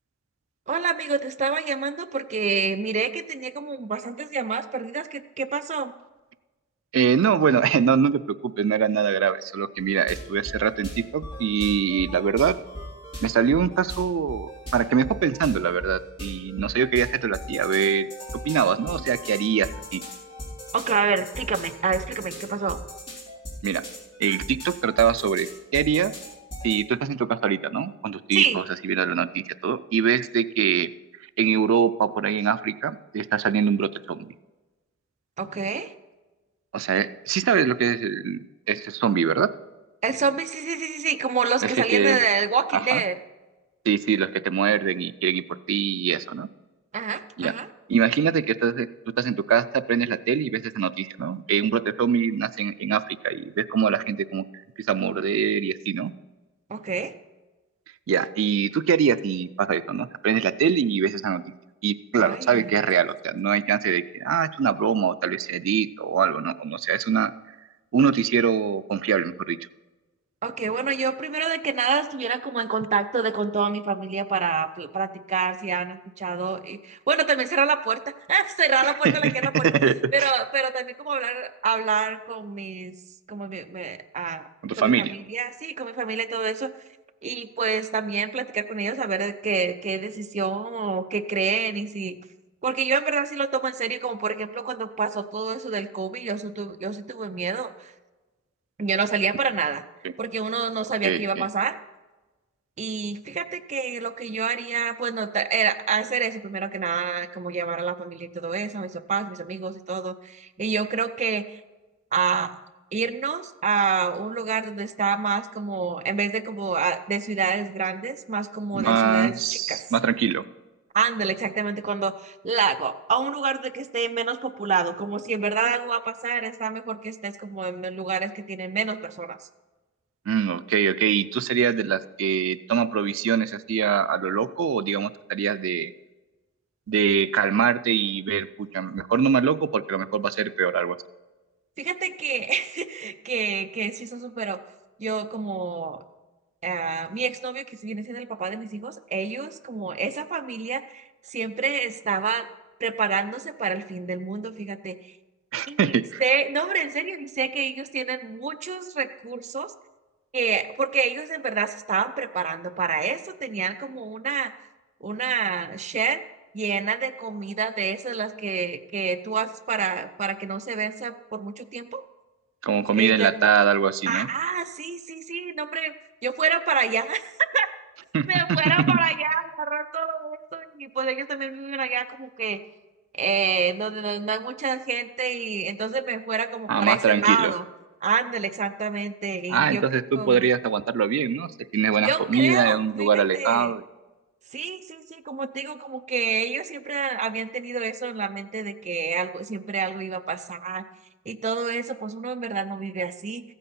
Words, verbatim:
Hola amigo, te estaba llamando porque miré que tenía como bastantes llamadas perdidas. ¿Qué, qué pasó? Eh, no, bueno, no, no te preocupes, no era nada grave, solo que mira, estuve hace rato en TikTok y la verdad me salió un caso para que me dejó pensando, la verdad, y no sé, yo quería hacerte la tía, a ver, ¿qué opinabas, no? O sea, ¿qué harías así? Ok, a ver, explícame, a ver, explícame, ¿qué pasó? Mira, el TikTok trataba sobre qué harías si tú estás en tu casa ahorita, ¿no? Con tus hijos, Sí, así viendo la noticia, todo, y ves de que en Europa, por ahí en África, está saliendo un brote zombie. ok. O sea, sí sabes lo que es el, este zombie, ¿verdad? El zombie, sí, sí, sí, sí, sí, como los Es que que salían en te... el Walking Ajá. Dead. Sí, sí, los que te muerden y quieren ir por ti y eso, ¿no? Ajá, Ya. ajá. Imagínate que estás, tú estás en tu casa, prendes la tele y ves esa noticia, ¿no? Que un brote zombie nace en, en África y ves cómo la gente como que empieza a morder y así, ¿no? Ok. Ya. ¿Y tú qué harías si pasa eso, no? O sea, prendes la tele y ves esa noticia. Y claro, Ay, sabes que es real, o sea, no hay chance de que, ah, es una broma o tal vez sea edito o algo, ¿no? Como, o sea, es una, un noticiero confiable, mejor dicho. ok, bueno, yo primero de que nada estuviera como en contacto de con toda mi familia para pl- platicar si han escuchado. Y, bueno, también cerrar la puerta. Cerrar la puerta, la que la puerta. Pero, pero también como hablar, hablar con mis, como mi, me- ah, Con tu con mi familia. familia, sí, con mi familia y todo eso. Y pues también platicar con ellos, a ver qué, qué decisión o qué creen y si. Porque yo en verdad sí lo tomo en serio, como por ejemplo cuando pasó todo eso del COVID, yo, sí tu- yo sí tuve miedo. Yo no salía para nada, Sí. porque uno no Ok, sabía qué iba a ok. pasar. Y fíjate que lo que yo haría, pues no, ta- era hacer eso primero que nada, como llevar a la familia y todo eso, a mis papás, mis amigos y todo. Y yo creo que a irnos a un lugar donde está más como, en vez de como a- de ciudades grandes, más como de ciudades Más, más chicas. tranquilo. Ándale, exactamente, cuando la, a un lugar de que esté menos populado, como si en verdad algo va a pasar, está mejor que estés como en lugares que tienen menos personas. Mm, ok, ok. ¿Y tú serías de las que toma provisiones así a, a lo loco o digamos tratarías de, de calmarte y ver, pucha, mejor no más loco porque a lo mejor va a ser peor algo así? Fíjate que, que, que es chistoso, pero yo como ah, mi exnovio, que viene siendo el papá de mis hijos, ellos como esa familia siempre estaba preparándose para el fin del mundo, fíjate. Y sé, no, hombre, en serio, y sé que ellos tienen muchos recursos que, porque ellos en verdad se estaban preparando para eso, tenían como una, una shed llena de comida de esas, las que, que tú haces para, para que no se venza por mucho tiempo. Como comida Entonces, enlatada, algo así, ¿no? ah, sí, sí, sí, no, hombre, yo fuera para allá, me fuera para allá, agarrar todo eso, y pues ellos también viven allá como que eh, donde no, no hay mucha gente, y entonces me fuera como Ah, por más ese tranquilo. lado. Ándale, exactamente. Y Ah, yo entonces tú como, podrías aguantarlo bien, ¿no? Si tienes buena yo comida en creo, un lugar alejado. fíjate, sí, sí, sí, como te digo, como que ellos siempre habían tenido eso en la mente de que algo, siempre algo iba a pasar y todo eso, pues uno en verdad no vive así.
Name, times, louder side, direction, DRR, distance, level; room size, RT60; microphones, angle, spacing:
voice 1, 0.7-5.9 20.7-22.8 28.3-28.6 35.4-35.9 40.0-43.2 46.9-47.7 56.7-57.1 62.2-62.7 70.4-78.0 78.3-79.5 80.1-82.9 83.3-84.5 84.8-86.7 87.2-92.2 92.6-97.7 98.8-99.8 100.2-101.8 102.8-111.6 112.1-112.6 112.9-119.3 119.7-119.8 120.9-129.4 141.8-144.6 145.0-146.0 146.6-152.5 152.8-155.0 155.7-155.9 156.2-159.7 160.3-164.5 165.0-166.2 166.5-172.0 173.0-173.5 174.1-175.9 176.2-177.7 178.3-182.6 183.1-187.7 188.0-189.8 190.2-190.5 192.0-193.7 194.5-200.8 201.3-203.4, right 6 dB, 35° right, 9 dB, 0.5 m, -27 dB
voice 2, 6.9-12.6 13.2-18.1 18.5-20.0 23.6-23.8 24.2-26.1 26.6-30.9 31.4-34.3 36.7-38.4 38.7-39.5 41.6-42.2 42.7-43.0 43.9-46.5 47.4-47.5 47.9-48.9 49.2-54.4 54.8-56.1 58.1-61.4 61.8-67.3 67.9-69.6 78.8-79.3 79.6-80.3 84.6-85.1 101.0-101.5 118.7-120.4 130.3-135.9 136.9-141.0 155.5-156.2 172.6-174.3 178.1-179.0 186.7-187.5 189.5-193.8, right 7 dB, 90° right, 16 dB, 0.4 m, -23 dB
sound 1, 9.8-26.8, equal, 25° left, 3.3 m, -39 dB
15.0 x 9.0 x 4.3 m, 1.2 s
head